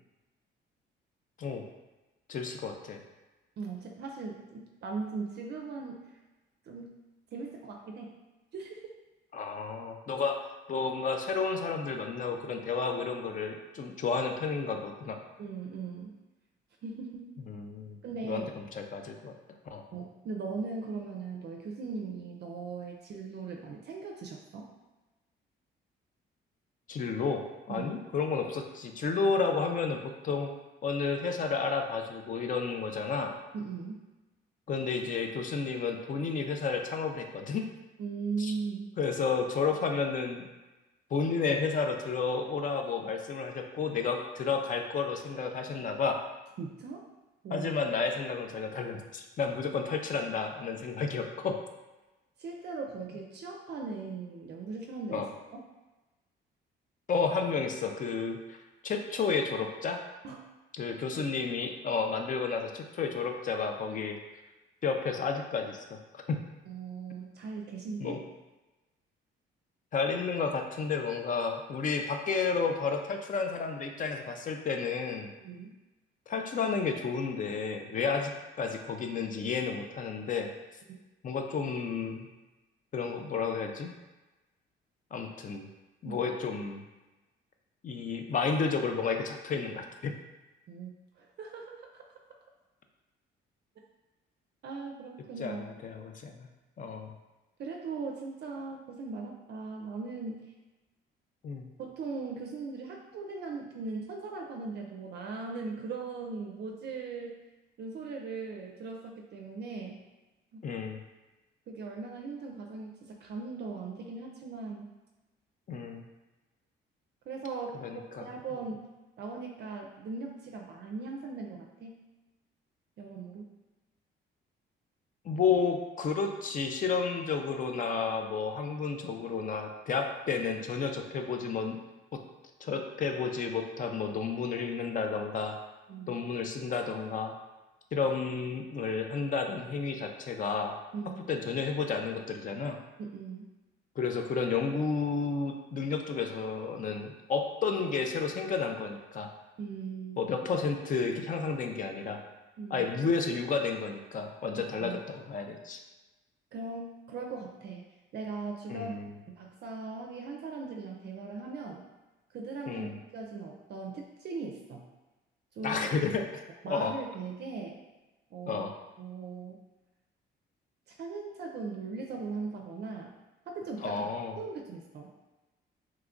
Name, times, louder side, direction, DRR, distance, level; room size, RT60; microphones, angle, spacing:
voice 1, 2.3-3.0 9.3-15.2 17.5-18.0 18.2-19.3 19.7-19.8 26.9-30.5 30.8-33.3 34.7-37.7 38.4-38.5 39.0-40.5 41.1-46.2 47.5-51.6 55.1-55.3 57.1-58.6 58.8-60.0 60.7-64.2 64.8-66.4 68.0-68.2 69.9-75.3 76.3-78.3 78.6-80.5 81.2-82.3 82.9-83.9 85.1-85.7 86.0-86.8 87.8-90.1 95.4-96.5 96.8-97.1 101.4-101.7 110.6-111.0 115.7-116.0 117.8-118.3 125.2-131.8 132.1-132.2 132.6-135.6 136.1-137.3 137.9-140.7 141.3-142.8 144.0-149.3 150.2-152.2 152.7-155.8 158.7-159.1 162.7-162.9 165.6-166.9 168.5-168.7 173.8-174.3, left 5 dB, 40° left, 4 dB, 0.4 m, -31 dB
voice 2, 3.6-6.1 6.7-7.0 7.3-8.2 8.5-8.8 15.4-16.2 16.8-17.3 18.0-18.5 19.9-24.7 27.7-27.9 33.5-34.0 38.0-38.9 46.6-47.0 47.4-47.7 52.4-55.3 60.2-60.4 66.7-68.2 75.4-75.7 86.0-86.3 90.7-92.0 94.6-95.6 97.6-100.5 101.8-107.4 107.8-110.0 110.5-110.6 111.7-114.9 117.3-118.9 119.2-122.0 123.0-123.6 135.9-136.1 140.9-141.2 143.0-143.5 149.6-150.3 152.6-152.8 154.8-155.0 156.5-157.8 158.1-159.0 159.3-161.8 162.3-164.8 165.6-165.9 166.6-167.7 168.3-168.7 169.0-169.6 170.9-173.1 173.5-174.1 174.4-175.2, right 4 dB, 55° right, 1 dB, 0.4 m, -39 dB
3.0 x 2.3 x 3.6 m, 1.1 s
cardioid pair, 90°, 20 cm